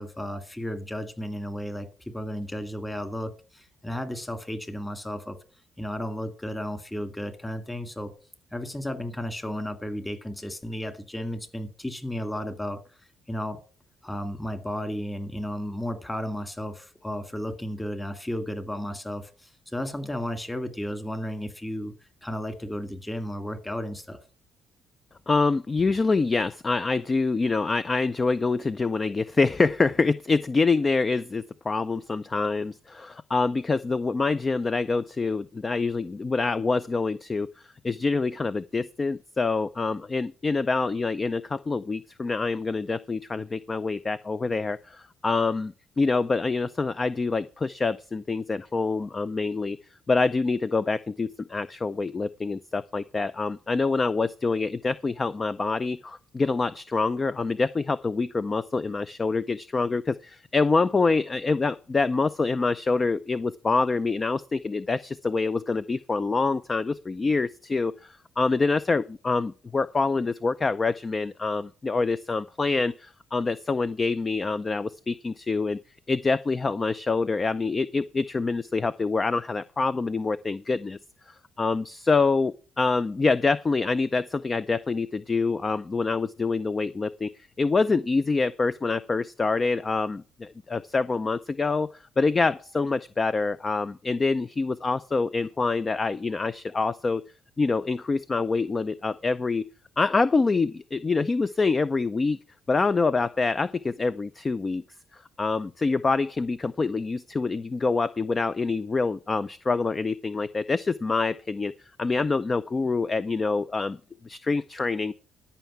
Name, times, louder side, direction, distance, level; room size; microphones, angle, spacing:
voice 1, 0.0-1.9 2.1-5.4 5.8-8.1 8.5-12.8 13.3-13.6 14.0-21.9 22.2-24.2, equal, 10° left, 2.1 m, -33 dB
voice 2, 25.3-49.8 50.1-75.8 76.1-81.0 81.3-97.2 97.6-99.6 100.0-102.4 102.7-104.8 105.1-111.7 112.0-114.0 114.2-115.1, left 4 dB, 30° left, 0.4 m, -26 dB
13.0 x 5.6 x 7.2 m
cardioid pair, 90°, 0 cm